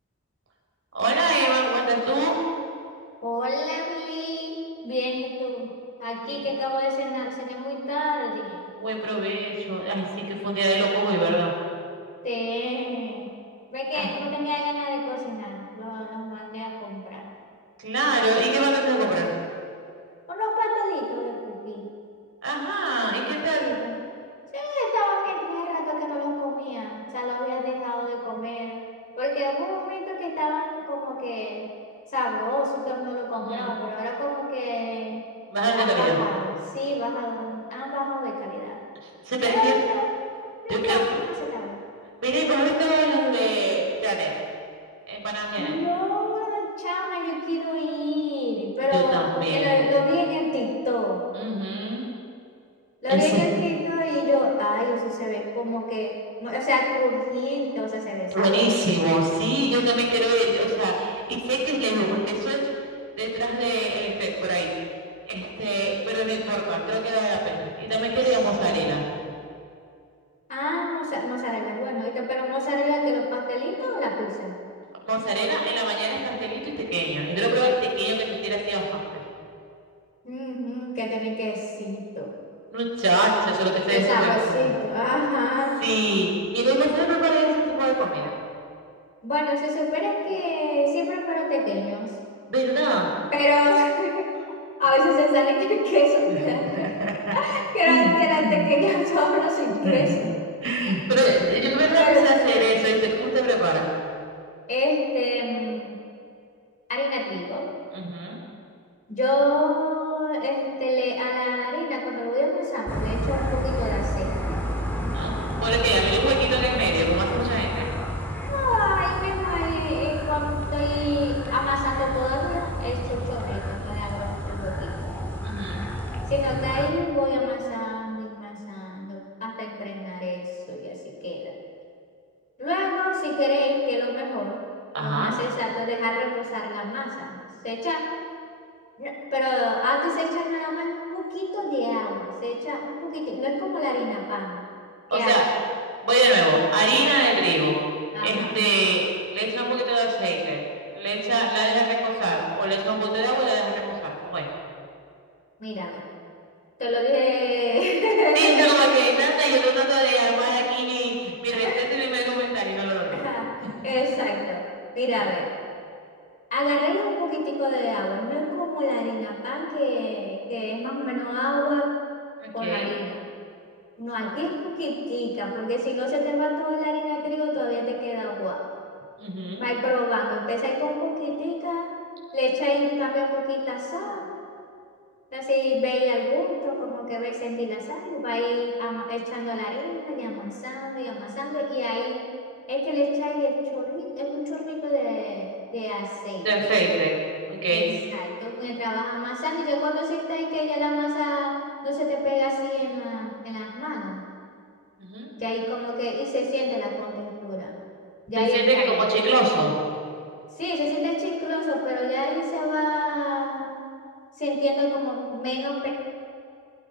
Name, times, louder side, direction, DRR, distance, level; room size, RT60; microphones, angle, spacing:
voice 1, 0.9-2.4 6.2-6.5 8.7-11.5 13.9-14.1 17.8-19.3 22.4-23.8 33.3-33.7 35.5-36.2 39.3-39.7 40.7-41.2 42.2-44.3 45.1-45.7 48.9-49.8 51.4-52.1 53.1-53.4 58.3-62.6 63.2-64.7 65.3-69.0 75.0-79.2 82.7-84.7 85.8-88.3 92.5-93.1 96.5-96.6 96.8-97.4 97.9-98.1 98.4-98.7 99.8-100.1 100.6-103.9 107.9-108.4 115.1-115.3 115.6-117.9 123.1-123.3 125.4-125.9 134.9-135.4 145.1-145.5 146.0-147.8 148.2-150.6 150.9-154.5 158.3-163.2 172.4-172.9 174.2-174.4 179.2-179.6 196.4-197.2 197.5-197.9 205.0-205.3 208.4-209.7, right 2 dB, 80° right, -1 dB, 5.4 m, -23 dB
voice 2, 3.2-4.5 4.8-5.7 6.0-8.6 12.2-13.3 13.7-17.3 20.3-21.9 23.6-23.9 24.5-28.8 29.2-31.7 32.1-35.2 35.7-38.8 39.4-40.1 40.6-41.8 45.6-51.2 53.0-56.1 56.4-59.0 68.6-68.9 70.5-74.5 80.2-82.3 83.9-85.8 89.2-92.1 93.3-94.2 94.8-96.9 97.3-100.3 102.0-102.4 104.7-106.0 106.9-107.6 109.1-114.6 118.5-125.1 126.3-130.9 131.2-131.5 132.6-134.6 135.0-138.0 139.0-144.6 145.1-145.3 148.1-148.6 155.6-156.0 156.8-158.7 160.6-160.7 161.6-161.9 163.1-163.5 163.8-164.6 164.9-165.5 166.5-171.9 172.5-173.2 174.0-178.6 179.6-181.9 182.3-184.3 185.3-192.2 192.7-196.7 197.6-201.5 201.8-204.2 205.4-207.8 208.3-209.1 210.6-213.8 214.4-215.9, left 1 dB, 40° left, -1 dB, 5.5 m, -26 dB
sound 1, 112.9-126.9, equal, 10° left, 2.4 m, -30 dB
23.5 x 23.0 x 5.9 m, 2.4 s
head